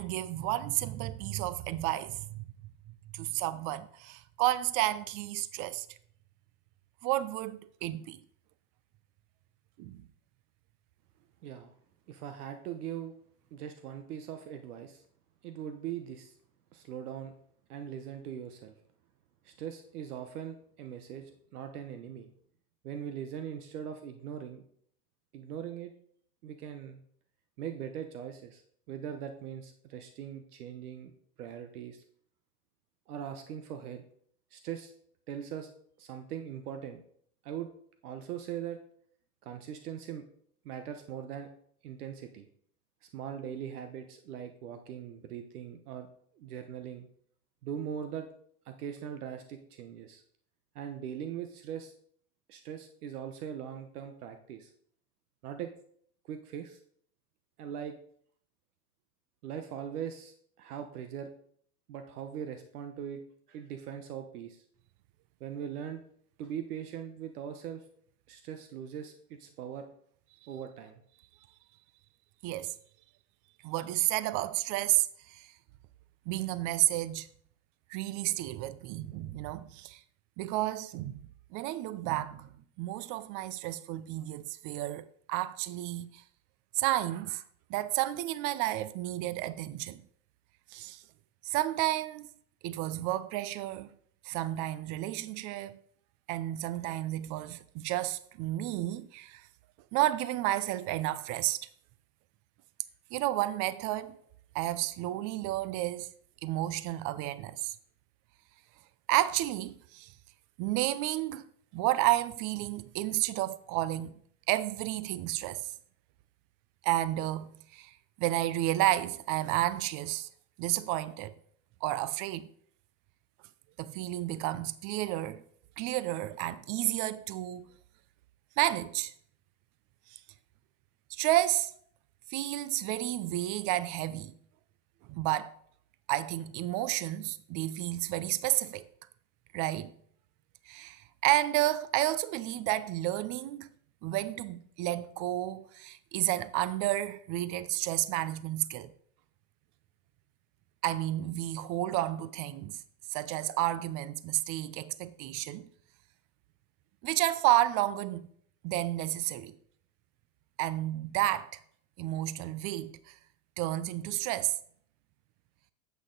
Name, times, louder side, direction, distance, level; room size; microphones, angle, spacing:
voice 1, 0.0-2.4 3.1-5.9 7.0-8.2 9.8-10.0 72.4-72.7 73.6-75.5 76.3-77.3 77.9-80.0 80.4-81.2 81.5-82.5 82.8-86.2 86.8-87.4 87.7-90.0 90.7-91.0 91.4-92.3 92.6-93.9 94.2-95.8 96.3-99.5 99.9-101.7 103.1-104.2 104.5-106.1 106.4-107.8 109.1-110.1 110.6-111.4 111.7-114.1 114.5-115.7 116.8-120.3 120.6-121.3 121.8-122.5 123.8-125.4 125.8-127.7 128.6-129.1 130.1-130.2 131.1-131.7 132.3-134.3 135.1-135.5 136.1-138.9 139.5-139.9 140.7-143.7 144.0-148.9 150.8-152.8 153.1-155.7 157.0-158.3 158.6-159.5 160.6-161.5 162.0-163.2 163.6-164.5, right 15 dB, 40° right, 0.6 m, -31 dB
voice 2, 11.4-11.7 12.1-13.1 13.5-15.0 15.4-16.3 16.7-17.3 17.7-18.8 19.4-22.3 22.8-24.6 25.3-25.9 26.4-27.0 27.6-28.6 28.9-31.1 31.4-32.0 33.1-34.0 34.5-34.9 35.3-35.7 36.0-37.0 37.4-37.7 38.0-38.8 39.4-40.3 40.6-41.5 41.8-42.5 43.0-46.1 46.3-47.1 47.6-48.3 48.6-50.2 50.7-51.9 52.5-54.7 55.4-55.7 56.3-56.8 57.6-58.0 59.4-61.3 61.9-63.2 63.5-64.6 65.4-66.0 66.4-67.8 68.3-69.9 70.5-71.0, right 9 dB, 75° right, 1.1 m, -40 dB
8.6 x 8.1 x 3.9 m
hypercardioid pair, 110°, 45 cm